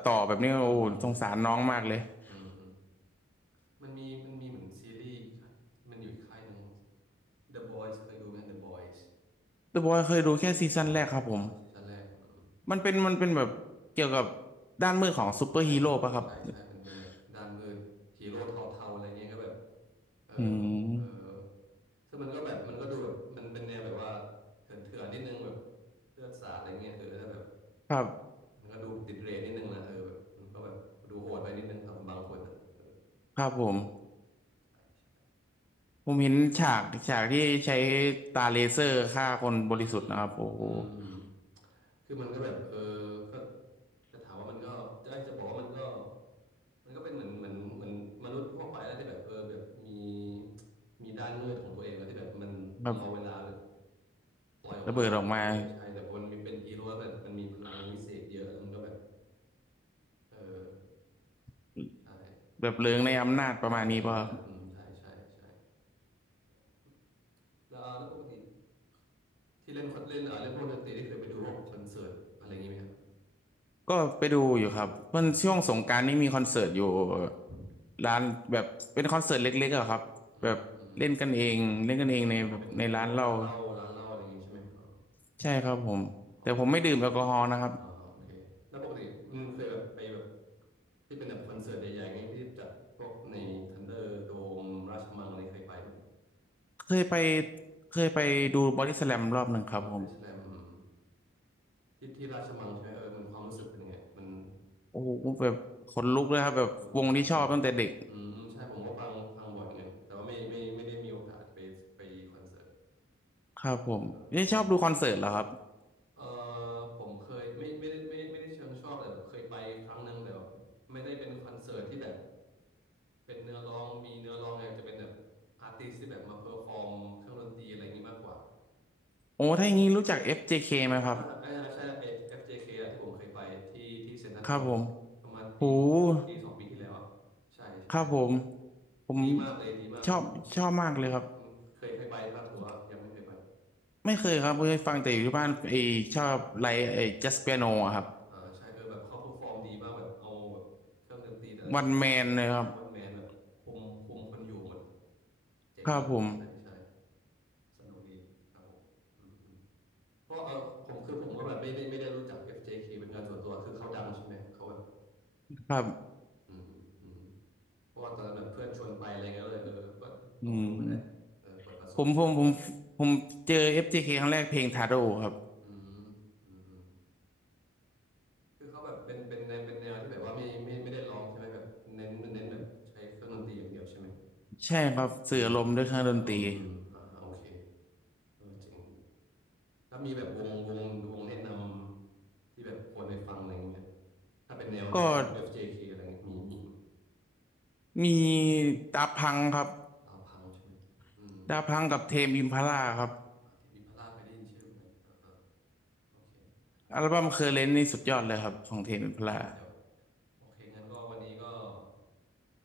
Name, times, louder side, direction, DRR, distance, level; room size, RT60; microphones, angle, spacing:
voice 1, 0.0-2.1 9.7-11.5 12.7-13.5 14.0-14.3 14.8-16.5 16.9-17.1 20.4-21.1 27.9-28.1 33.4-33.9 36.1-40.8 52.8-53.0 54.9-55.7 57.7-57.9 61.8-61.9 62.6-64.3 73.9-77.3 78.0-78.7 79.0-80.0 80.4-80.6 81.0-83.5 85.4-86.1 86.5-87.8 96.9-97.5 97.9-100.1 104.9-105.6 106.0-107.9 113.6-115.5 129.4-131.2 134.4-134.9 135.6-136.3 137.9-138.4 139.1-139.5 140.0-141.2 144.0-148.0 151.6-152.7 155.8-156.4 165.7-166.0 170.4-171.0 172.0-175.3 184.6-186.6 194.9-195.3 198.0-199.7 201.5-203.1 206.9-209.5, left 1 dB, 10° left, 10 dB, 0.4 m, -28 dB
voice 2, 0.6-1.2 2.3-2.7 3.8-5.5 5.8-6.7 7.5-9.1 10.8-11.0 11.7-12.5 15.6-15.8 16.3-17.8 18.2-19.5 20.3-20.6 21.0-21.5 22.1-24.2 24.7-25.5 26.2-27.4 28.6-30.7 31.0-32.5 32.8-33.0 39.7-40.2 40.6-41.3 41.8-43.4 44.1-46.1 46.9-50.5 51.0-53.5 54.6-55.1 55.4-58.9 60.3-60.8 62.1-62.3 63.6-65.5 67.7-68.4 69.7-72.1 72.4-72.8 75.2-75.3 77.5-77.6 80.4-81.0 82.5-84.9 86.4-86.6 87.8-90.2 91.1-92.7 93.0-96.0 99.7-100.8 102.0-104.5 106.8-107.4 108.1-112.7 114.1-114.3 114.6-114.7 116.2-120.4 120.9-122.1 123.3-125.1 125.6-128.4 131.1-134.7 135.2-135.7 136.3-137.0 137.6-138.1 139.2-140.4 141.3-143.4 144.8-144.9 147.5-147.8 148.3-150.6 151.1-151.8 152.6-153.2 153.7-154.8 155.8-156.1 156.4-156.8 157.8-158.2 158.5-158.8 159.2-159.6 160.3-164.8 166.5-167.3 168.0-171.0 171.4-172.4 175.6-176.1 176.4-176.9 178.6-182.6 182.9-184.1 185.3-185.6 186.1-187.6 188.4-189.0 189.9-191.9 192.6-193.8 194.5-196.6 200.1-200.8 201.2-201.5 203.6-205.4 206.3-206.5 208.7-209.0 209.4-209.7 210.4-211.9, equal, 90° right, 0 dB, 3.6 m, -43 dB
12.0 x 11.5 x 4.3 m, 1.1 s
head